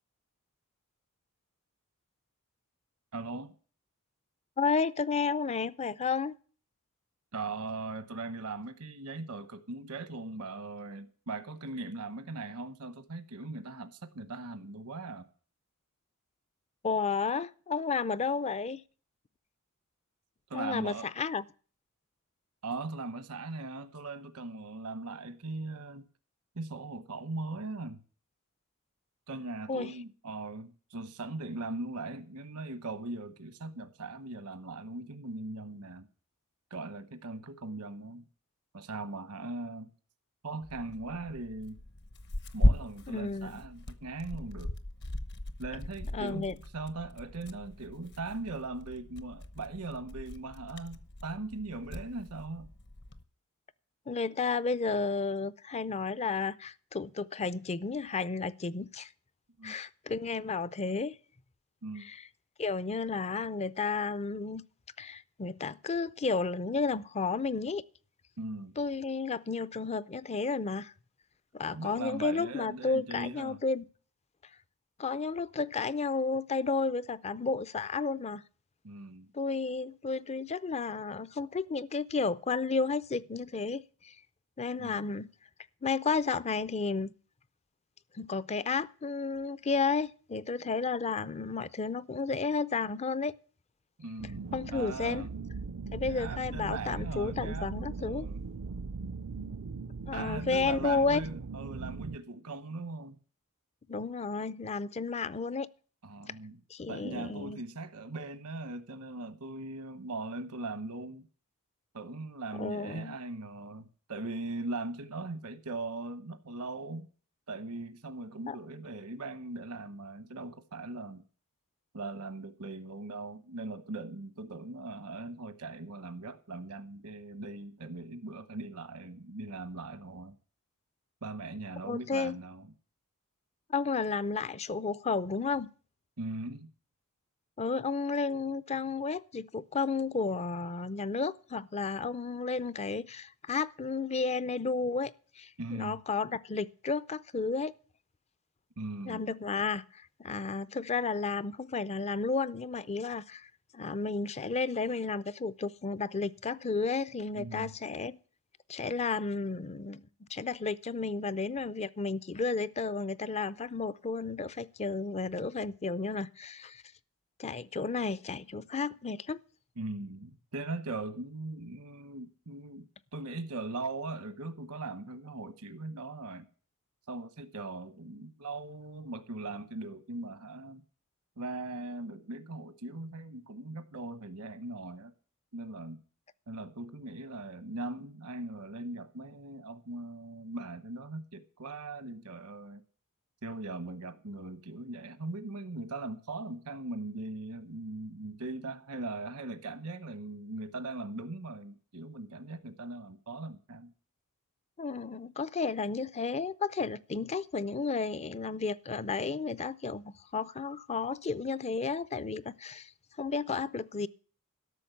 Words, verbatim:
Alo. Ơi, tôi nghe ông này, khỏe không? Trời ơi, tôi đang đi làm mấy cái giấy tờ cực muốn chết luôn bà ơi. Bà có kinh nghiệm làm mấy cái này không? Sao tôi thấy kiểu người ta hạch sách người ta hành tôi quá à. Ủa, ông làm ở đâu vậy? Tôi Ông làm làm ở xã ở hả? ở tôi làm ở xã nè, tôi lên tôi cần làm lại cái ờ, cái sổ hộ khẩu mới á cho nhà Ui, tôi. Ờ rồi sẵn tiện làm luôn lại. Nó yêu cầu bây giờ kiểu sáp nhập xã, bây giờ làm lại luôn cái chứng minh nhân dân nè, gọi là cái căn cước công dân đó. Mà sao mà hả, khó khăn quá đi. Mỗi lần tôi lên ừ, xã tôi ngán luôn được. Lên thấy ờ, kiểu người, sao ta, ở trên đó kiểu tám giờ làm việc mà bảy giờ làm việc mà hả, tám chín giờ mới đến hay sao á. người ta bây giờ hay nói là thủ tục hành chính, hành là chính. Ừ. Tôi nghe bảo thế. Ừ. Kiểu như là người ta người ta cứ kiểu là như làm khó mình ý. Ừ. Tôi gặp nhiều trường hợp như thế rồi mà. Và Không biết có những làm cái vậy lúc để mà để tôi làm cãi chi nhau, ha. tôi có những lúc tôi cãi nhau tay đôi với cả cán bộ xã luôn mà. Ừ. Tôi tôi tôi rất là không thích những cái kiểu quan liêu hách dịch như thế. Nên Ừ. là may quá dạo này thì có cái app ừm, kia ấy thì tôi thấy là làm mọi thứ nó cũng dễ dàng hơn đấy. Ừ. Ông thử xem. À, Thế bây cái giờ app khai trên báo mạng tạm á trú hả, tạm cái app. vắng các thứ. Ừ. Ờ, À, tức là làm vê en đê u ấy, với ừ, làm với dịch vụ công đúng không? đúng rồi, làm trên mạng luôn ấy. Ờ, tại nhà tôi Thì thì sát ở bên á, cho nên là tôi mò lên tôi làm luôn, tưởng làm dễ ờ, ai ngờ. Tại vì làm trên đó thì phải chờ rất là lâu, tại vì xong rồi cũng gửi về ủy ban để làm mà, chứ đâu có phải là là làm được liền luôn đâu. Nên là tôi định, tôi tưởng là hả, thôi chạy qua làm gấp làm nhanh cái đi, tại vì ít bữa phải đi lại đi làm lại rồi, ba mẹ nhà đâu có biết ok, làm đâu. ông là làm lại sổ hộ khẩu đúng không? Ừ. Ừ, ông lên trang web dịch vụ công của nhà nước hoặc là ông lên cái app vê en Edu ấy, Ừ. nó có đặt lịch trước các thứ ấy, Ừ. làm được mà. À, thực ra là làm không phải là làm luôn nhưng mà ý là à, mình sẽ lên đấy mình làm cái thủ tục đặt lịch các thứ ấy thì Ừ. người ta sẽ sẽ làm sẽ đặt lịch cho mình và đến làm việc mình chỉ đưa giấy tờ và người ta làm phát một luôn, đỡ phải chờ và đỡ phải kiểu như là chạy chỗ này chạy chỗ khác mệt lắm. Ừ. Thế nó chờ cũng, ừ, tôi nghĩ chờ lâu á. Rồi trước tôi có làm cái cái hộ chiếu bên đó rồi, xong rồi sẽ chờ cũng lâu, mặc dù làm thì được nhưng mà hả, ra được đến cái hộ chiếu thấy cũng gấp đôi thời gian rồi á. Nên là nên là tôi cứ nghĩ là nhanh, ai ngờ lên gặp mấy ông ờ, bà trên đó hết dịch quá đi trời ơi. Chưa bao giờ mà gặp người kiểu vậy, không biết mấy người ta làm khó làm khăn mình gì, ừ, chi ta, hay là hay là cảm giác là người ta đang làm đúng mà kiểu mình cảm giác người ta đang làm khó làm khăn. Ừ, có thể là như thế, có thể là tính cách của những người làm việc ở đấy người ta kiểu khó khó khó chịu như thế á, tại vì là không biết có áp lực gì.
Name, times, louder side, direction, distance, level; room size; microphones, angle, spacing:
voice 1, 3.1-3.5 7.3-15.3 20.5-21.1 22.6-26.1 26.5-28.0 29.3-36.1 36.7-38.3 38.7-39.9 40.4-41.8 42.5-44.7 45.6-52.7 59.6-59.8 61.8-62.1 68.4-68.8 71.7-73.6 78.8-79.3 84.8-85.1 94.0-95.3 96.1-98.5 100.1-103.2 106.0-106.6 106.9-111.3 111.9-117.1 117.5-121.2 121.9-130.3 131.2-132.7 136.2-136.7 145.6-146.0 148.8-149.3 157.4-157.7 169.8-176.5 177.1-180.8 181.4-185.1 185.5-186.0 186.5-192.8 193.4-203.9, right 2 dB, 85° right, 1.1 m, -40 dB
voice 2, 4.6-6.4 16.8-18.8 20.5-21.4 29.7-29.9 43.1-43.6 46.1-46.5 54.1-59.1 59.6-61.1 62.0-62.2 62.6-64.6 65.0-67.8 68.8-70.9 71.5-73.9 75.0-78.4 79.3-84.1 84.6-85.3 85.8-87.1 88.1-93.3 94.5-95.3 95.9-98.3 100.1-101.2 103.9-105.7 106.7-107.6 112.6-113.2 118.5-118.6 131.8-132.4 133.7-135.7 137.6-147.7 149.1-158.2 158.7-166.8 167.4-169.4 204.8-212.9 213.2-214.1, left 4 dB, 30° left, 0.5 m, -32 dB
Tearing, 40.6-53.2, left 1 dB, 50° left, 1.0 m, -36 dB
sound 1, 94.2-102.2, right 4 dB, 65° right, 0.5 m, -39 dB
13.0 x 6.2 x 8.3 m
head